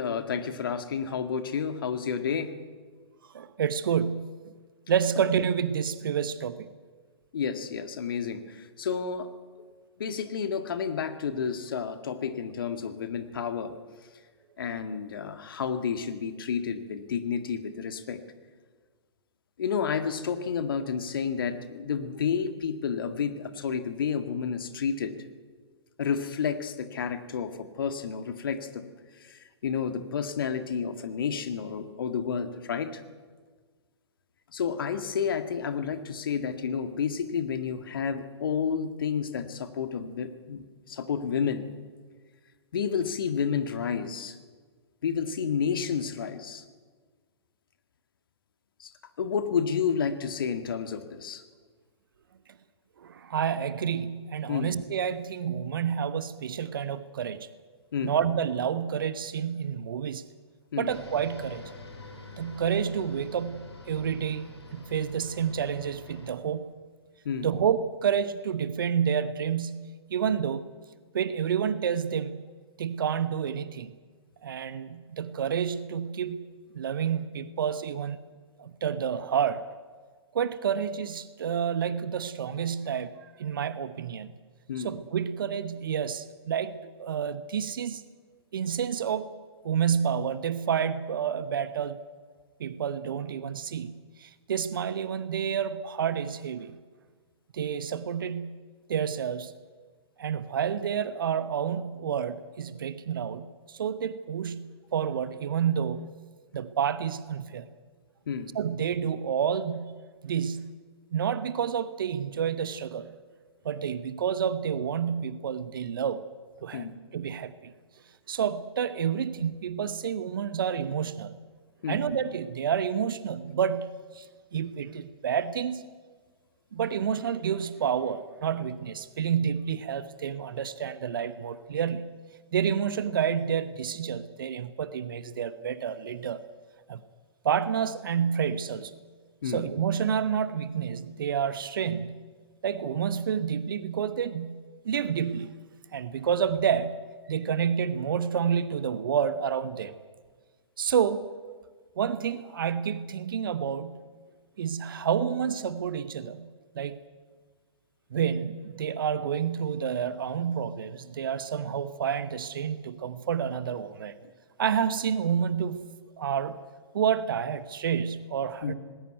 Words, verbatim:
Uh, thank you for asking. How about you? How's your day? It's good. Let's continue with this previous topic. Yes, yes, amazing. So basically, you know, coming back to this uh, topic in terms of women power and uh, how they should be treated with dignity, with respect. You know, I was talking about and saying that the way people, uh, with, I'm sorry, the way a woman is treated reflects the character of a person or reflects the, you know, the personality of a nation or, or the world, right? So I say, I think I would like to say that, you know, basically when you have all things that support, a, wo- support women, we will see women rise. We will see nations rise. What would you like to say in terms of this? I agree. And Hmm. honestly, I think women have a special kind of courage. Not the loud courage seen in movies, but a quiet courage. The courage to wake up every day and face the same challenges with the hope. The hope, courage to defend their dreams, even though when everyone tells them they can't do anything. And the courage to keep loving people even after the heart. Quit courage is uh, like the strongest type, in my opinion. So, quit courage, yes, like uh, this is instance of women's power. They fight uh, battle people don't even see. They smile even their heart is heavy. They supported themselves, and while their our own world is breaking out, so they push forward even though the path is unfair. So they do all this not because of they enjoy the struggle, but they because of they want people they love to have to be happy. So after everything, people say women are emotional. I know that they are emotional, but if it is bad things, but emotional gives power, not weakness. Feeling deeply helps them understand the life more clearly. Their emotion guide their decisions. Their empathy makes their better leader, uh, partners and friends also. So emotion are not weakness; they are strength. Like women feel deeply because they live deeply, and because of that, they connected more strongly to the world around them. So, one thing I keep thinking about is how women support each other. Like when they are going through their own problems, they are somehow find the strength to comfort another woman. I have seen women to are who are tired, stressed, or hurt.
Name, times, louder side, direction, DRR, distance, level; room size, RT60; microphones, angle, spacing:
voice 1, 0.0-2.5 7.3-9.3 10.0-13.7 14.6-18.2 19.6-25.2 26.0-28.9 29.2-33.0 34.5-41.7 42.7-44.3 45.0-46.6 48.8-48.9 49.2-51.4 54.5-54.7 57.9-58.1 60.7-60.9 67.2-67.5 84.7-84.9 108.3-108.5 116.7-116.9 121.8-122.0 139.4-139.6 168.6-168.7, left 6 dB, 55° left, 9 dB, 1.7 m, -30 dB
voice 2, 3.3-4.4 4.9-6.7 53.0-57.5 58.0-60.2 60.8-61.7 62.4-66.7 67.4-70.7 71.1-72.5 72.8-73.9 74.4-76.5 76.7-78.2 78.6-79.7 80.3-84.3 84.8-88.0 88.5-89.3 89.6-92.0 92.6-96.8 97.5-98.6 98.9-99.5 100.2-106.1 106.5-107.7 108.5-110.7 111.1-113.1 113.6-116.2 116.6-117.7 118.3-121.4 121.9-124.3 124.5-125.8 126.7-132.1 132.5-136.4 136.9-137.0 137.4-138.9 139.4-142.2 142.6-145.6 145.9-147.0 147.3-149.9 150.8-151.3 152.0-154.0 154.6-157.0 158.1-164.1 164.6-166.6 166.9-168.7, right 8 dB, 50° right, 14 dB, 1.0 m, -29 dB
sound 1, 60.9-66.3, left 3 dB, 70° left, 4.8 m, -46 dB
19.5 x 17.0 x 9.3 m, 1.5 s
figure-of-eight pair, 120°, 14 cm